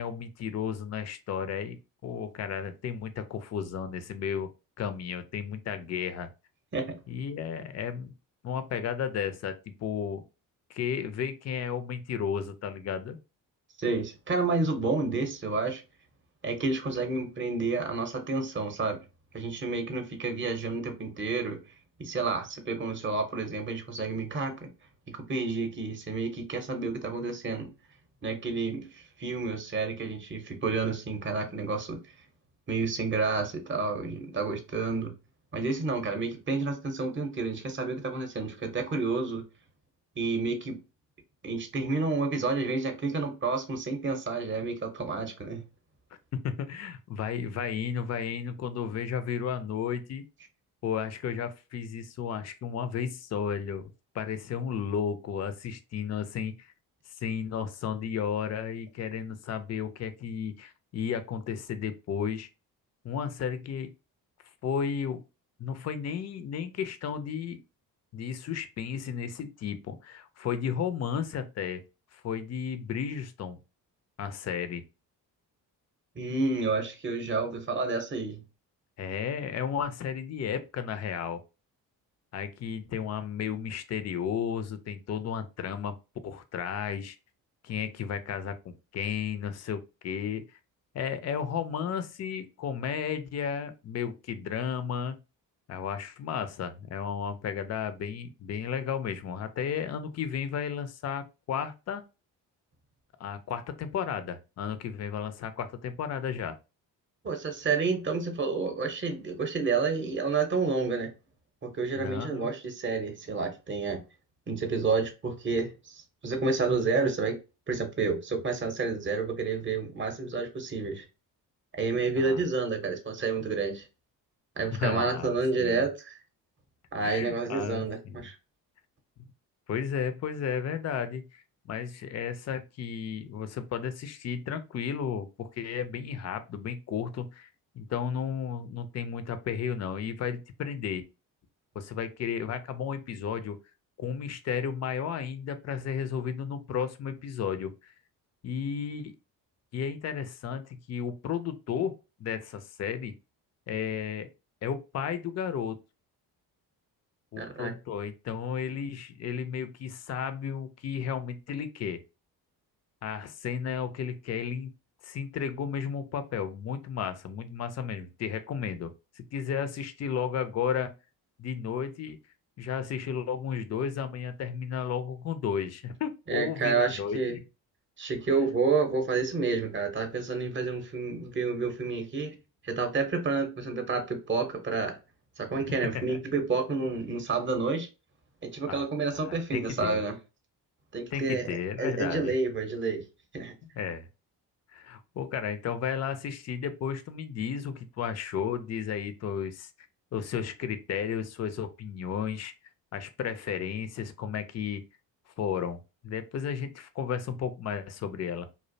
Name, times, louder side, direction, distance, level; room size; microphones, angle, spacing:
voice 1, 0.0-4.5 4.8-6.3 7.1-8.1 8.4-10.2 10.7-13.2 46.4-50.2 50.8-56.7 57.2-62.5 63.0-63.9 64.6-65.2 65.6-67.6 68.1-71.8 72.1-73.6 74.2-74.8 79.0-81.4 82.3-86.0 86.2-87.2 87.6-90.4 90.9-95.1 95.7-102.0 103.2-106.6 111.9-112.5 122.2-122.4 124.7-125.3 125.6-125.9 127.0-128.2 129.7-137.5 137.7-141.0 141.8-143.6 144.0-147.9 148.4-149.1 149.7-153.1 153.7-154.3 154.6-155.8 157.3-162.0 163.0-164.7 165.0-170.9 171.4-172.2 172.6-177.4 185.9-186.2 188.7-188.8 189.3-190.0 191.1-192.3 193.6-194.1 194.7-199.7 200.1-202.5 202.9-204.8 205.4-205.8 206.0-208.5, left 7 dB, 40° left, 0.4 m, -33 dB
voice 2, 13.8-15.8 16.4-19.0 19.3-21.6 22.0-24.7 25.1-27.7 28.2-32.0 32.7-35.1 35.5-39.4 40.2-40.8 41.4-45.6 76.2-78.4 107.2-111.1 111.6-114.0 114.5-117.4 117.7-121.0 121.7-123.8 124.6-126.2 126.9-128.3 157.4-157.7 176.3-177.4 178.0-182.3 182.6-185.0 185.4-187.9 188.4-190.2 190.9-191.5 191.8-193.0 193.3-193.5, right 4 dB, 25° right, 0.8 m, -30 dB
2.5 x 2.1 x 2.6 m
supercardioid pair, 50°, 45 cm